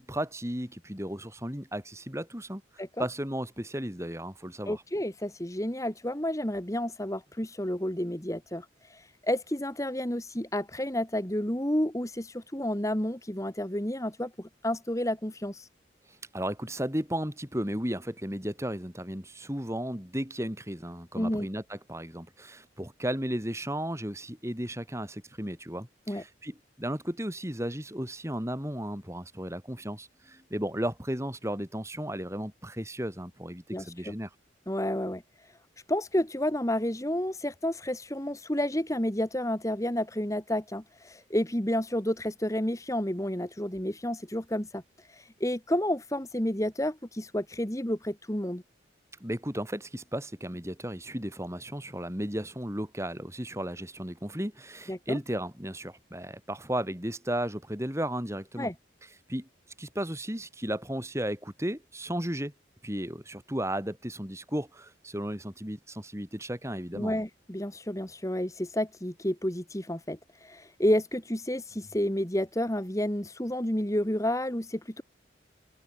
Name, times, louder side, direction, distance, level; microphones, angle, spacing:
voice 1, 0.0-2.6 3.0-4.8 16.3-34.3 49.2-58.7 59.3-59.5 59.8-62.5 62.8-67.2, right 1 dB, 15° right, 6.1 m, -34 dB
voice 2, 4.7-15.7 21.2-21.5 26.1-26.2 33.7-34.1 34.7-35.5 35.9-48.6 54.9-55.2 58.6-58.7 66.9-75.0, left 1 dB, 15° left, 2.2 m, -30 dB
head